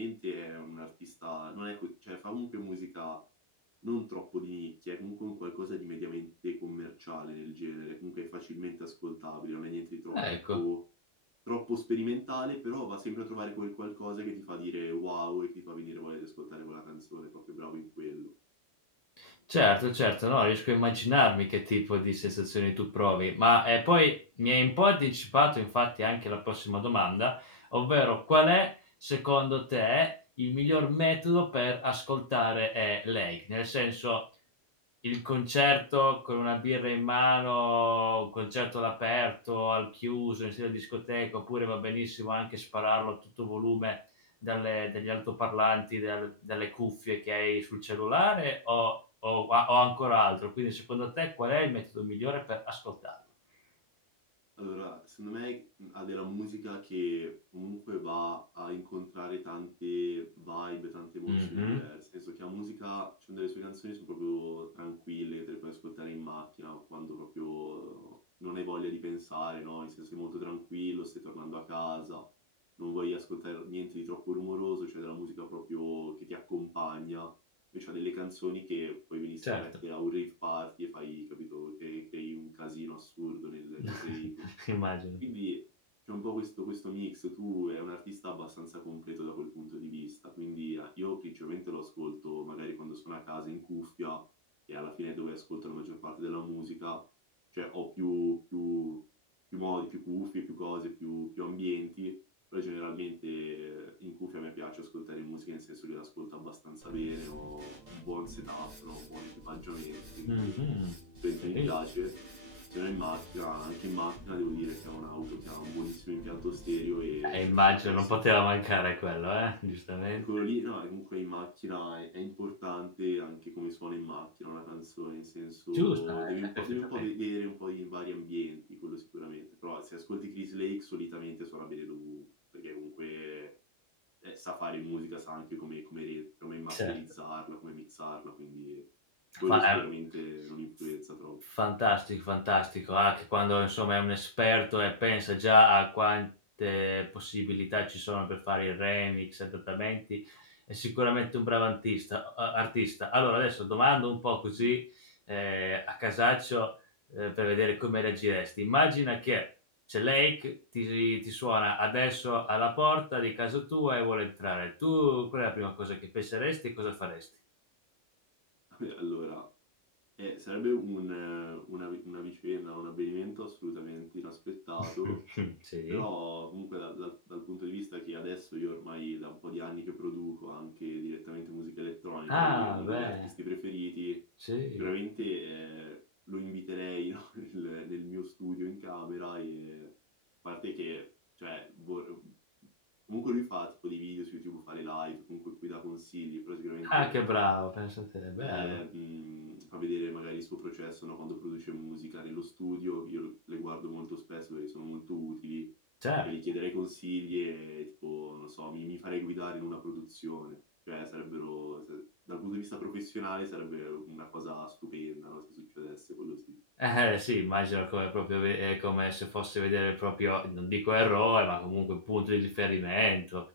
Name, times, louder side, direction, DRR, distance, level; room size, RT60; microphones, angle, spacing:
voice 1, 0.0-3.2 3.8-10.2 10.5-10.8 11.5-18.3 54.6-68.1 68.4-72.2 72.8-77.3 77.7-84.4 85.2-85.6 86.1-94.2 94.7-97.0 97.5-99.0 99.5-102.1 102.5-110.5 111.2-112.1 112.7-118.1 120.2-132.3 132.5-133.5 134.2-138.8 139.4-141.4 168.8-169.5 170.2-175.2 175.9-184.2 184.8-186.0 186.3-189.9 190.4-191.1 191.4-192.3 193.1-197.1 198.4-205.7 206.2-210.6 210.9-216.6, left 1 dB, 10° right, 0 dB, 1.0 m, -39 dB
voice 2, 10.1-10.6 19.2-28.7 29.0-34.2 35.0-44.0 44.4-53.2 61.3-61.8 79.5-79.6 83.8-84.2 84.4-85.2 110.3-110.9 111.5-111.7 117.3-120.2 125.7-126.3 136.7-136.9 139.3-139.8 141.5-146.3 146.6-150.4 150.7-156.7 157.1-159.5 159.9-167.3 174.8-176.0 182.3-183.3 184.5-184.8 196.8-198.8 206.0-206.3 216.8-223.5, left 3 dB, 40° left, 1 dB, 0.6 m, -29 dB
Drum kit, 106.8-117.6, right 1 dB, 35° right, 1.8 m, -49 dB
4.8 x 3.5 x 2.5 m, 0.29 s
omnidirectional pair, 1.3 m